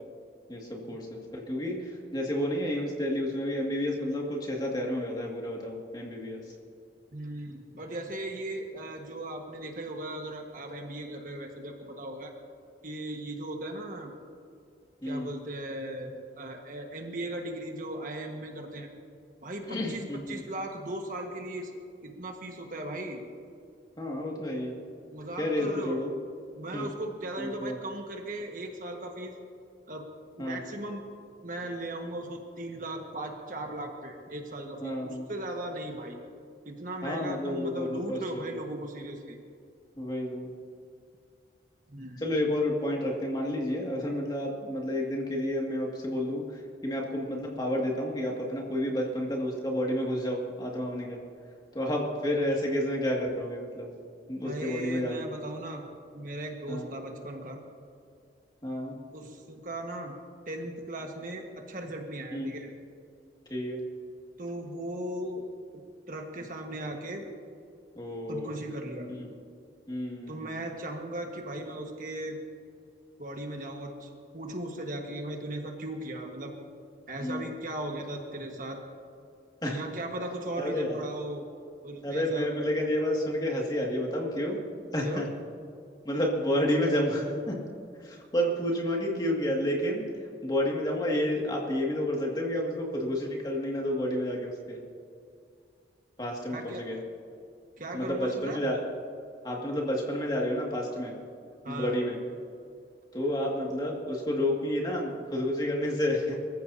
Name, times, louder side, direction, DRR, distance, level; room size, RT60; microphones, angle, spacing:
voice 1, 0.5-6.4 15.0-15.3 19.7-20.4 24.0-24.8 25.4-26.1 26.7-26.9 27.4-27.8 30.4-30.6 34.8-35.3 37.0-38.6 40.0-40.5 42.2-51.2 51.7-53.9 54.3-55.3 56.7-56.9 58.6-59.0 62.3-62.5 63.5-63.8 68.0-68.6 69.2-69.3 69.9-70.6 77.2-77.5 79.6-79.8 80.6-81.0 82.0-84.6 84.9-85.3 86.0-87.6 88.0-90.0 90.4-94.8 96.2-97.0 97.9-98.8 99.4-101.1 101.7-102.2 103.1-106.4, left 1 dB, 25° left, -2 dB, 2.2 m, -30 dB
voice 2, 7.1-12.3 12.8-14.1 15.0-18.9 19.4-21.7 22.0-23.2 25.1-26.0 26.5-29.4 29.9-30.1 30.4-31.0 31.4-36.2 36.6-39.4 41.9-42.2 54.4-55.8 56.1-57.6 59.1-60.1 60.5-62.7 64.4-65.4 66.1-67.3 68.3-69.1 70.3-72.4 73.2-76.5 77.1-78.8 79.7-81.4 81.8-82.5 85.0-85.2 96.5-96.9 97.8-98.6 101.6-102.0, right 1 dB, 50° right, 2 dB, 1.6 m, -37 dB
23.5 x 14.5 x 2.8 m, 2.3 s
head